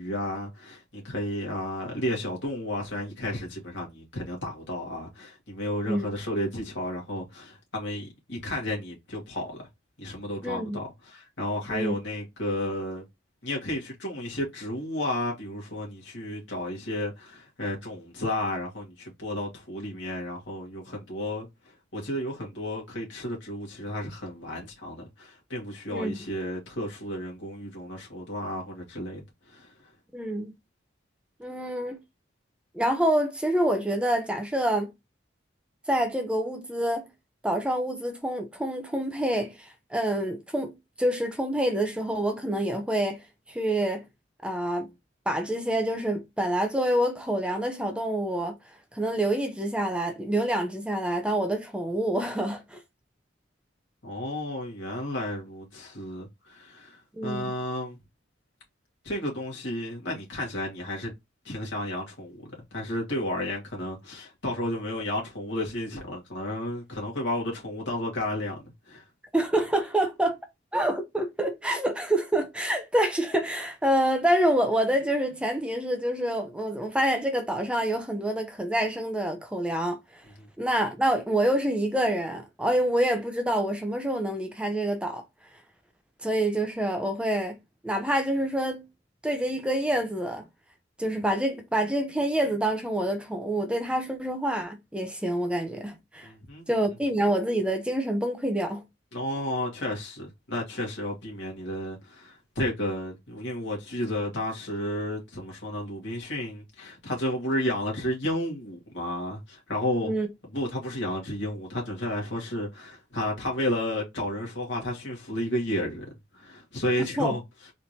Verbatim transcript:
鱼啊，你可以啊猎小动物啊，虽然一开始基本上你肯定打不到啊，你没有任何的嗯狩猎技巧，然后他们一看见你就跑了，你什么都抓不嗯到。然后还有嗯那个，你也可以去种一些植物啊，比如说你去找一些呃种子啊，然后你去播到土里面，然后有很多，我记得有很多可以吃的植物，其实它是很顽强的，并不需要一嗯些特殊的人工育种的手段啊或者之类的。嗯嗯。然后，其实我觉得，假设在这个物资岛上物资充充充沛，嗯，充就是充沛的时候，我可能也会去啊、呃把这些就是本来作为我口粮的小动物，可能留一只下来，留两只下来当我的宠物。哦，原来如此。嗯。嗯，这个东西，那你看起来你还是挺想养宠物的，但是对我而言，可能到时候就没有养宠物的心情了，可能可能会把我的宠物当做干粮的。但是，呃，但是我我的就是前提是，就是我我发现这个岛上有很多的可再生的口粮，嗯哼。那那我又是一个人，而且我也不知道我什么时候能离开这个岛，所以就是我会哪怕就是说对着一个叶子，就是把这把这片叶子当成我的宠物，对它说说话也行，我感觉嗯哼。就避免我自己的精神崩溃掉。哦，确实，那确实要避免你的这个，因为我记得当时怎么说呢，鲁滨逊他最后不是养了只鹦鹉吗？然后嗯不，他不是养了只鹦鹉，他准确来说是他他为了找人说话，他驯服了一个野人，所以就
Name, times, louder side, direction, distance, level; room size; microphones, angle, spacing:
voice 1, 0.0-9.7 10.0-13.0 13.4-21.5 21.9-29.2 29.5-29.7 54.0-58.0 59.0-61.1 61.5-62.4 62.7-69.0 96.2-96.7 99.1-110.1 110.5-116.1 116.3-117.4, left 1 dB, 70° left, 2.0 m, -32 dB
voice 2, 10.4-10.8 11.7-12.0 25.9-26.2 30.1-30.5 31.4-32.0 32.7-34.9 35.9-37.1 37.4-43.2 43.5-44.1 44.4-44.9 45.3-48.6 48.9-52.8 57.2-57.4 69.3-70.4 70.7-80.2 80.6-85.2 86.2-87.6 87.8-88.8 89.2-90.4 91.0-96.3 96.7-98.9 110.0-110.3 117.2-117.3, right 1 dB, 5° right, 0.6 m, -27 dB
4.2 x 3.1 x 2.8 m
head